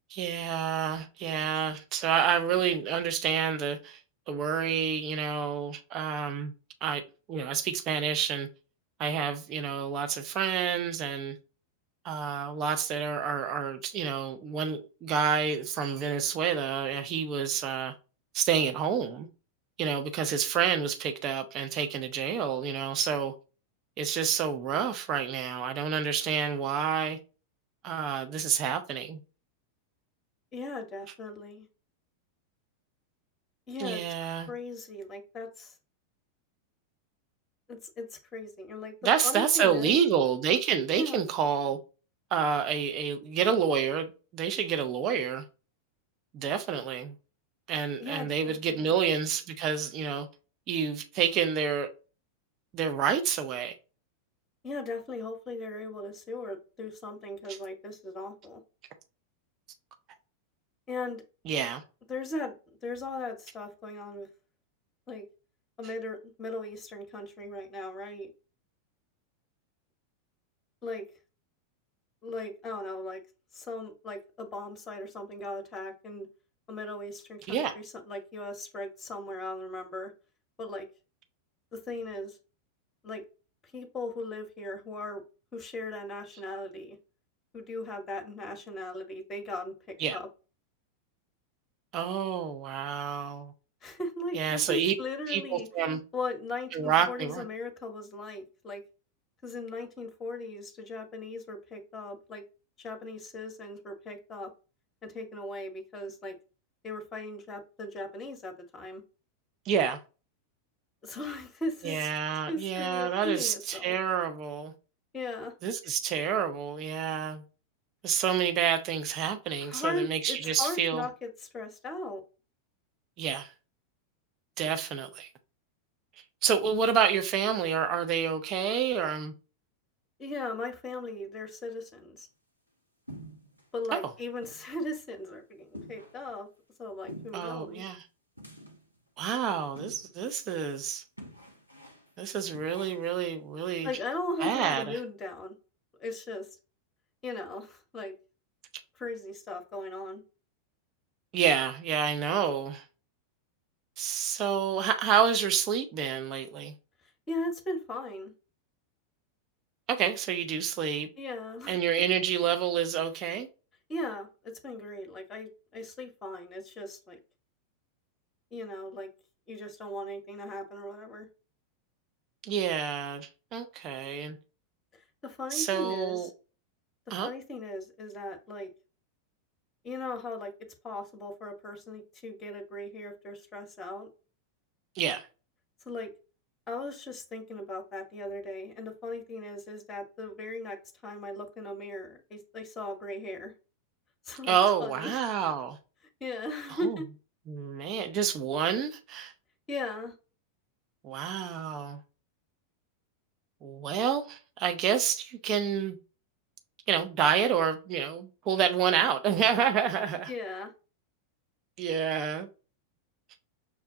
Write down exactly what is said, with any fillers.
Yeah, yeah. So I, I really understand the the worry. You know, um, I you know I speak Spanish and I have you know lots of friends and uh, lots that are, are are you know one guy from Venezuela and he was uh, staying at home. You know, because his friend was picked up and taken to jail. You know, so it's just so rough right now. I don't understand why uh, this is happening. Yeah, definitely. Yeah, it's Yeah. crazy. Like that's it's it's crazy. And like the That's funny that's thing is, illegal. They can they yeah, can call uh a, a get a lawyer. They should get a lawyer, definitely. And yeah, and they would get definitely. millions because, you know, you've taken their their rights away. Yeah, definitely. Hopefully they're able to sue or do something because like this is awful. And Yeah. there's that there's all that stuff going on with like a middle Middle Eastern country right now, right? Like like I don't know, like some like a bomb site or something got attacked in a Middle Eastern Yeah. country, something like U S strike somewhere, I don't remember. But like the thing is, like people who live here who are who share that nationality, who do have that nationality, they gotten picked Yeah. up. Oh, wow. Like Yeah, this so is even people literally from what Iraq, nineteen forties Iran. America was like. Like, because in nineteen forties the Japanese were picked up, like Japanese citizens were picked up and taken away because like they were fighting Jap- the Japanese at the time. Yeah. So like, this is Yeah. this is Yeah, that repeating is itself. terrible. Yeah. This is terrible. Yeah. There's so many bad things happening, so that Hard makes you It's just hard to feel. not get stressed out. Yeah, definitely. So, w what about your family? Are are they okay? Or um Yeah, my family, they're citizens. But like oh, even citizens are being picked up. So like who oh, knows? yeah. Wow, this this is this is really, really, really Like I don't want to bring the bad. mood down. It's just, you know, like crazy stuff going on. Yeah, yeah, I know. So, h how has your sleep been lately? Yeah, it's been fine. Okay, so you do sleep, Yeah. and your energy level is okay? Yeah, it's been great. Like I I sleep fine. It's just like, you know, like you just don't want anything to happen or whatever. Yeah, okay, and The funny thing is, so the uh funny thing is is that like you know how like it's possible for a person to get a gray hair if they're stressed out? Yeah. So like I was just thinking about that the other day, and the funny thing is is that the very next time I looked in a mirror, I, I saw gray hair. So it's Oh, funny. wow. Yeah. Oh, man, just one? Yeah. Wow. Well, I guess you can, you know, diet or, you know, pull that one out. Yeah. Yeah.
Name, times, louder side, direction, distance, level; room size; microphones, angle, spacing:
voice 1, 0.1-4.0 4.3-6.5 6.8-7.0 7.3-8.5 9.0-11.4 12.0-17.9 18.3-19.3 19.8-23.3 24.0-27.2 27.8-29.2 31.1-31.2 33.8-34.5 39.0-41.8 42.3-45.4 46.3-47.1 47.7-50.3 50.7-51.9 52.7-53.7 61.4-61.8 65.8-65.9 77.5-77.7 90.0-90.2 91.9-93.5 94.3-94.9 95.3-96.0 96.7-97.4 109.7-110.0 111.8-114.7 115.6-117.4 118.0-121.1 123.2-123.5 124.6-125.3 126.4-129.3 133.9-134.1 137.3-138.0 139.2-141.0 142.2-144.1 144.4-145.0 151.3-152.8 154.0-156.7 159.9-161.1 161.7-163.5 172.4-174.4 175.5-176.3 177.1-177.3 185.0-185.3 194.4-195.7 196.7-197.1 197.5-199.3 201.0-202.0 203.6-206.0 206.9-210.3 211.8-212.5, right 8 dB, 35° right, 0.7 m, -29 dB
voice 2, 30.5-31.7 33.7-35.7 37.7-38.9 39.2-40.0 40.9-41.2 48.0-48.9 54.6-58.6 60.9-61.2 62.1-64.3 65.1-65.2 65.8-68.3 70.8-71.0 72.2-73.2 73.5-76.3 76.7-80.1 80.6-80.9 81.7-82.4 83.0-83.2 83.7-85.2 85.5-87.0 87.5-89.7 90.1-90.3 93.8-95.7 96.1-98.8 99.4-102.4 102.8-104.5 105.0-106.4 106.8-109.0 111.0-112.1 112.5-113.9 115.1-115.5 119.6-122.2 130.2-132.3 133.7-136.5 136.8-137.8 143.8-145.5 146.0-146.5 147.2-148.1 149.0-150.2 157.3-158.3 161.2-161.8 163.9-167.2 168.5-169.1 169.5-171.3 175.2-176.3 177.1-178.7 179.8-180.5 180.8-184.1 185.9-186.1 186.7-190.8 191.0-193.5 194.2-195.1 196.2-197.0 199.7-200.1 210.3-210.7, left 2 dB, 20° left, 1.0 m, -38 dB
sound 1, 133.1-133.7 134.0-134.1 134.4-134.7 135.0-135.1 135.7-136.3 137.1-137.5 138.4-138.9 139.8-140.2 140.5-140.6 141.2-142.1 142.5-143.2, equal, 90° right, 0.6 m, -46 dB
6.0 x 2.2 x 2.7 m
figure-of-eight pair, 90°, 0 cm